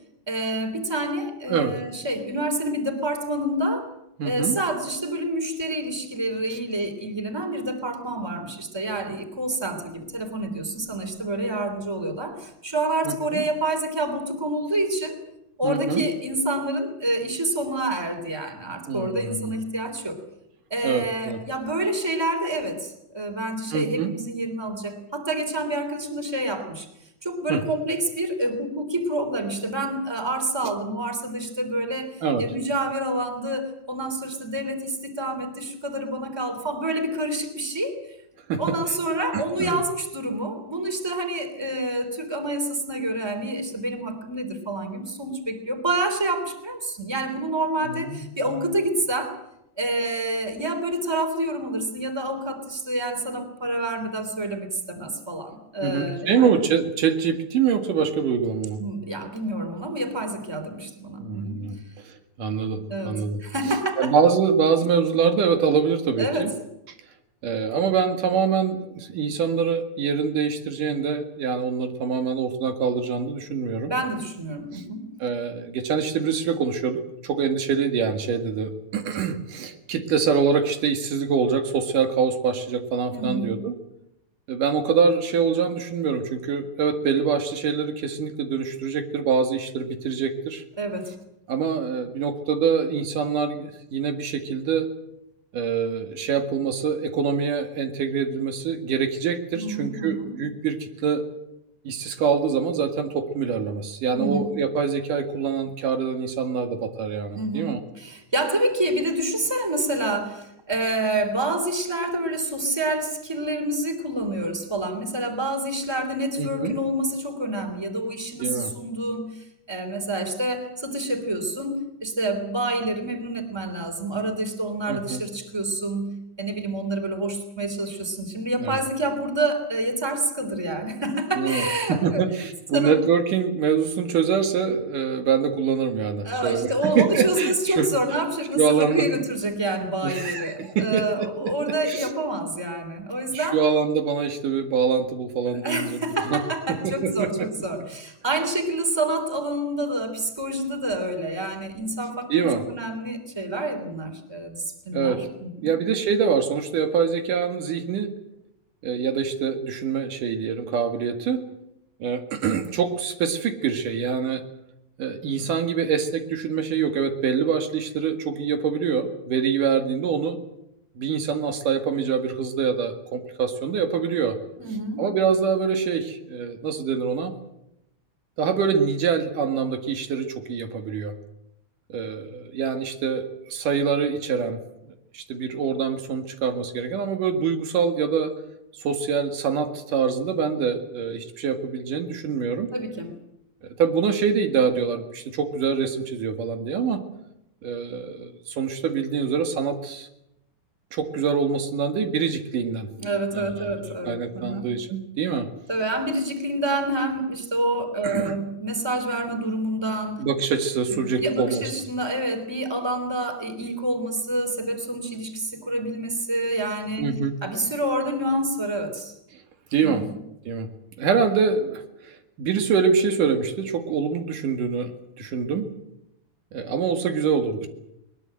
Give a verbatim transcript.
Eee, bir tane, Evet. eee, şey, üniversitenin bir departmanında, Hı eee, hı. sadece, işte, böyle, müşteri ilişkileriyle ilgilenen bir departman varmış, işte. Yani, call center gibi telefon ediyorsun, sana, işte, böyle, yardımcı oluyorlar. Şu an Hı artık oraya hı. yapay zekâ botu konulduğu için Hı oradaki hı. insanların, eee, işi sona erdi, yani. Artık orada insana Hımm. ihtiyaç yok. Evet, Eee, evet. ya, böyle şeylerde evet, eee, bence Hı şey, hı. hepimizin yerini alacak. Hatta geçen bir arkadaşım da şey yapmış, çok böyle Hıh. kompleks bir, eee, hukuki problem, işte. Ben, eee, arsa aldım, bu arsada, işte, böyle, eee, Evet. mücavir alandı, ondan sonra, işte, devlet istihdam etti, şu kadarı bana kaldı falan, böyle bir karışık bir şey. Ondan sonra onu Evet. yazmış durumu. Bunu, işte, hani, eee, Türk Anayasası'na göre, hani, işte, benim hakkım nedir falan gibi sonuç bekliyor. Bayağı şey yapmış biliyor musun? Yani, bunu normalde bir avukata gitsen, eee, ya böyle taraflı yorum alırsın ya da avukat, işte, yani, sana para vermeden söylemek istemez falan. Hı hı. Eee, Şey mi bu, hani Chat ChatGPT mi yoksa başka bir uygulama mı? Hımm, ya, bilmiyorum onu ama yapay zekâ demişti bana. Hı hı. Hımm. Anladım, Evet. anladım. Ya, bazı bazı mevzularda evet, alabilir tabii ki. Evet. Eee, ama ben tamamen insanları yerini değiştireceğini de, yani, onları tamamen ortadan kaldıracağını da düşünmüyorum. Ben de düşünmüyorum. Hı hı. Eee, geçen, işte, birisiyle konuşuyorduk. Çok endişeliydi, yani, şey dedi, kitlesel olarak, işte, işsizlik olacak, sosyal kaos başlayacak falan Hı filan hı. diyordu. Eee, ben o kadar şey olacağını düşünmüyorum. Çünkü evet, belli başlı şeyleri kesinlikle dönüştürecektir, bazı işleri bitirecektir. Evet. Ama, eee, bir noktada insanlar yine bir şekilde, eee, şey yapılması, ekonomiye entegre edilmesi Hı gerekecektir. hı. Hı Çünkü hı. büyük bir kitle işsiz kaldığı zaman zaten toplum ilerlemez. Hı Yani hı. o yapay zekâyı kullanan, kâr eden insanlar da batar yani, Hı değil hı. mi? Ya, tabii ki. Bir de düşünsene mesela, eee, bazı işlerde böyle sosyal skill'lerimizi kullanıyoruz falan. Mesela bazı işlerde Hı network'ün hı. olması çok önemli ya da o işi Değil nasıl mi? sunduğun. Eee, mesela, işte, satış yapıyorsun, işte, bayileri memnun etmen lazım. Arada, işte, Hı onlarla hı. dışarı çıkıyorsun, e, ne bileyim, onları böyle hoş tutmaya çalışıyorsun. Şimdi yapay Evet. zekâ burada, eee, yetersiz kalır yani. Değil mi? Bu Sen o networking mevzusunu çözerse, eee, ben de kullanırım yani. Aaa, Söyle işte, o onu çözmesi çok şu zor. Ne yapacak? şu Nasıl rakıya alanda götürecek yani bayileri? Eee, o orada yapamaz yani. O yüzden şu alanda bana, işte, bir bağlantı bul falan denilecek o zaman. çok zor, çok zor. Aynı şekilde sanat alanında da, psikolojide de öyle. Yani insan Değil faktörü mi? çok önemli şeyler ya bunlar, eee, Evet. disiplinler. Hı hı. Ya, bir de şey de var, sonuçta yapay zekânın zihni, eee, ya da, işte, düşünme şeyi diyelim, kabiliyeti, eee, çok spesifik bir şey. Yani, eee, insan gibi esnek düşünme şeyi yok. Evet, belli başlı işleri çok iyi yapabiliyor. Veriyi verdiğinde onu bir insanın asla yapamayacağı bir hızda ya da komplikasyonda yapabiliyor. Hı hı. Ama biraz daha böyle şey, eee, nasıl denir ona? Daha böyle nicel anlamdaki işleri çok iyi yapabiliyor. Eee, yani, işte, sayıları içeren, işte, bir oradan bir sonuç çıkarması gereken ama böyle duygusal ya da sosyal sanat tarzında ben de, eee, hiçbir şey yapabileceğini düşünmüyorum. Tabii ki. Eee, tabii buna şey de iddia ediyorlar, işte, çok güzel resim çiziyor falan diye ama, eee, sonuçta bildiğin üzere sanat çok güzel olmasından değil, biricikliğinden, Evet, eee, evet, evet, evet. Hı hı. kaynaklandığı için, değil mi? Tabii hem biricikliğinden hem, işte, o, eee, mesaj verme durumundan, Bakış açısı, bir subjektif bakış olması. açısında evet, bir alanda, eee, ilk olması, sebep sonuç ilişkisi kurabilmesi, yani, Hı hı. ya, bir sürü orada nüans var, evet. Değil Hı mi? hı. Değil mi? Herhâlde birisi öyle bir şey söylemişti. Çok olumlu düşündüğünü düşündüm, eee, ama olsa güzel olurdu.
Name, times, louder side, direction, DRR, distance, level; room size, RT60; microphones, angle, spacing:
voice 1, 0.3-3.9 4.2-15.2 15.6-20.2 20.7-26.9 27.2-38.0 38.6-49.4 49.8-56.6 58.8-61.6 62.9-64.1 66.2-66.5 73.9-75.0 83.1-83.5 90.8-91.1 99.5-100.4 104.1-104.5 107.3-126.1 126.4-132.2 132.7-133.0 136.2-143.6 145.6-155.7 174.6-175.0 192.7-193.1 202.9-204.6 205.7-210.2 210.9-217.1 217.4-219.1 219.8-219.9, right 1 dB, 10° right, 7 dB, 2.9 m, -27 dB
voice 2, 4.2-4.6 6.5-6.6 13.1-13.5 15.6-16.1 18.9-19.5 20.8-21.4 23.7-24.1 27.5-27.6 32.2-32.5 38.5-38.8 39.3-39.8 47.8-48.7 55.8-58.8 61.2-61.8 62.1-63.4 64.0-66.5 67.4-73.9 74.7-74.8 75.2-83.7 84.5-90.6 91.5-94.9 95.5-101.2 101.9-107.8 116.4-116.8 118.4-118.7 124.9-125.2 128.6-128.8 131.4-137.9 138.6-139.1 140.0-142.1 143.3-146.0 146.3-146.4 146.8-147.5 152.3-152.6 154.9-155.2 155.6-158.1 158.8-161.4 162.0-164.4 165.0-170.4 171.0-174.4 175.0-177.4 178.4-181.1 181.9-184.6 185.1-188.3 188.8-192.7 193.6-197.1 197.6-200.1 200.9-202.9 203.3-205.5 208.0-208.4 210.2-211.6 217.0-217.4 219.3-219.4 219.7-220.1 220.5-220.7 221.0-225.7 226.5-227.7, right 6 dB, 90° right, 6 dB, 3.6 m, -25 dB
21.5 x 21.0 x 7.7 m, 0.82 s
omnidirectional pair, 3.6 m